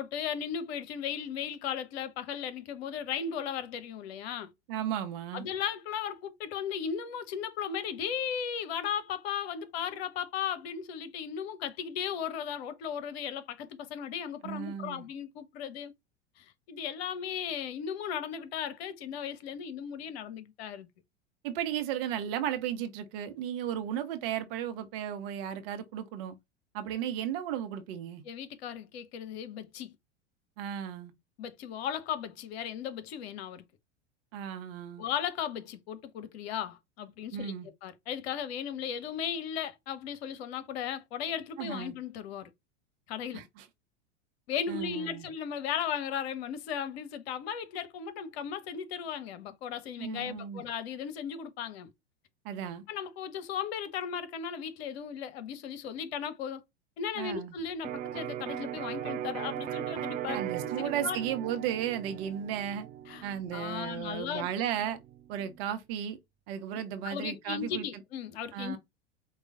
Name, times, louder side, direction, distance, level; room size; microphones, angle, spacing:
voice 1, 0.0-4.5 5.3-15.9 16.4-20.9 28.2-29.9 31.4-33.6 35.0-37.5 37.8-42.5 43.1-43.4 44.5-51.9 52.9-56.6 57.0-61.2 63.1-64.5 66.7-68.8, left 8 dB, 60° left, 0.9 m, -36 dB
voice 2, 4.7-5.5 14.4-15.0 21.4-26.4 26.7-28.2 30.6-31.1 34.3-35.0 37.3-37.7 41.6-42.0 43.3-43.6 44.7-45.3 50.0-50.6 52.4-52.8 57.2-57.5 60.3-62.9 63.2-65.0 65.3-66.2 66.5-67.9 68.5-68.8, right 10 dB, 50° right, 0.9 m, -35 dB
Electric guitar, 57.8-65.6, right 11 dB, 25° right, 0.4 m, -39 dB
4.8 x 2.3 x 3.7 m
figure-of-eight pair, 85°, 35 cm